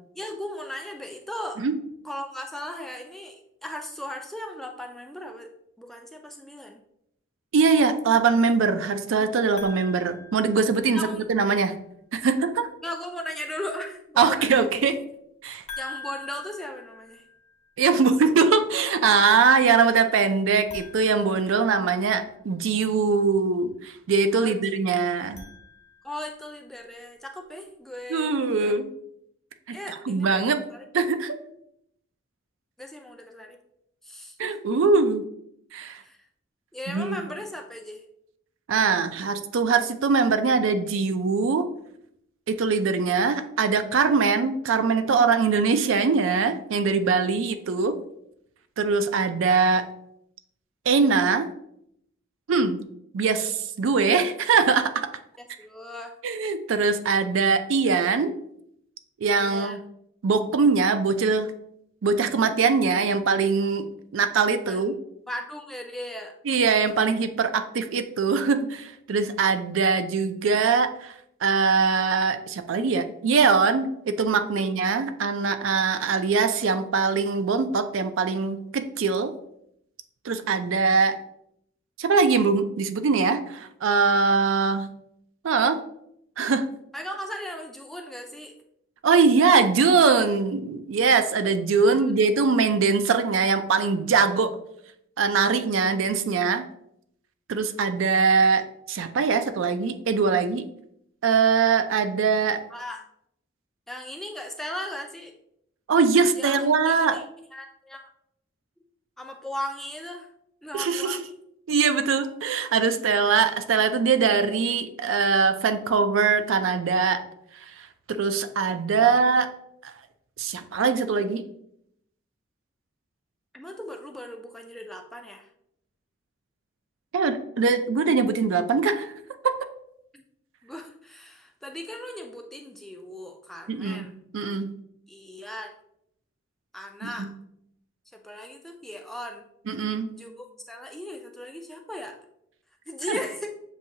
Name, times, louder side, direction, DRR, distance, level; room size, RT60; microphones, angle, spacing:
voice 1, 0.2-1.7 2.0-5.5 5.8-6.8 10.9-11.3 12.8-14.7 15.8-17.2 24.3-24.7 26.0-28.8 29.7-30.4 30.7-30.9 32.8-33.6 34.0-34.5 36.0-36.2 36.7-38.0 55.4-56.2 59.4-59.8 64.7-65.0 65.3-66.3 74.6-74.7 86.9-88.5 91.9-92.1 102.7-103.1 103.9-105.3 106.4-107.2 107.5-108.1 109.2-110.3 110.6-111.3 118.9-119.3 123.5-125.5 130.1-130.2 130.6-134.2 135.1-135.7 136.7-137.3 138.1-139.4 140.1-142.2 142.9-143.5, left 1 dB, ahead, 3 dB, 0.3 m, -37 dB
voice 2, 7.5-11.8 12.1-12.7 14.2-15.0 15.4-15.6 17.8-25.4 28.1-28.9 29.7-29.8 30.1-30.6 30.9-31.4 34.4-35.2 35.7-36.0 36.9-37.2 38.7-41.7 42.5-48.0 48.8-49.8 50.9-51.5 52.5-52.8 53.1-55.1 56.2-58.3 59.2-59.8 60.2-61.5 62.0-64.9 66.5-71.1 71.4-79.3 80.2-81.1 82.0-84.9 85.4-85.8 86.4-86.7 89.0-94.5 95.2-96.7 97.5-98.6 98.9-100.7 101.2-102.6 105.9-107.2 110.7-111.2 111.7-117.2 117.8-119.5 119.8-119.9 120.4-121.4 127.1-129.1 129.4-129.6 133.7-134.1 134.3-134.7 137.0-137.3 139.7-140.1 143.1-143.2, right 5 dB, 85° right, 9 dB, 0.4 m, -22 dB
sound 1, 9.6-11.3 15.7-17.7 20.6-22.2 25.1-26.3, left 4 dB, 35° left, 0.8 m, -44 dB
7.0 x 2.7 x 2.7 m, 0.74 s
head